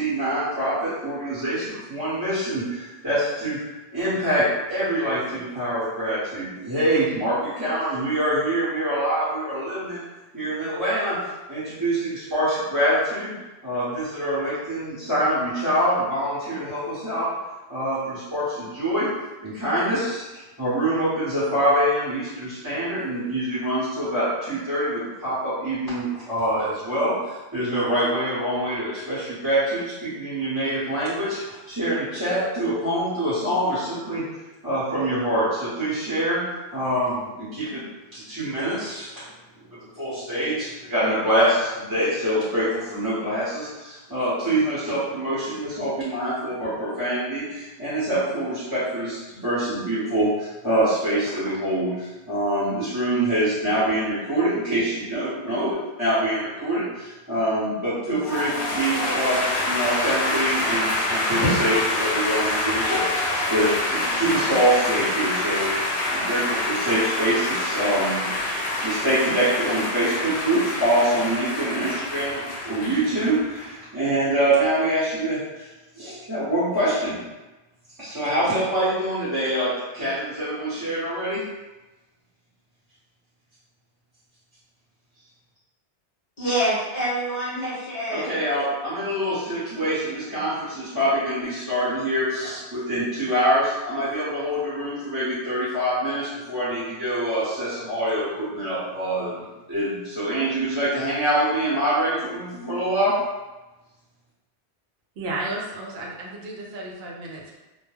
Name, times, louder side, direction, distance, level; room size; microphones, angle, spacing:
voice 1, 0.0-3.6 3.9-10.0 10.3-11.2 11.5-13.3 13.6-17.3 17.7-19.1 19.4-34.2 34.6-36.4 36.7-39.1 39.7-68.3 68.8-75.7 75.9-77.2 78.0-81.4 88.1-103.2, right 1 dB, 20° right, 0.8 m, -25 dB
enthusiastic applause, 58.2-73.7, left 1 dB, 70° left, 0.8 m, -26 dB
voice 2, 86.4-88.4, right 1 dB, 25° left, 1.0 m, -26 dB
voice 3, 105.2-107.6, right 2 dB, 70° right, 0.8 m, -33 dB
2.3 x 2.1 x 3.2 m
omnidirectional pair, 1.1 m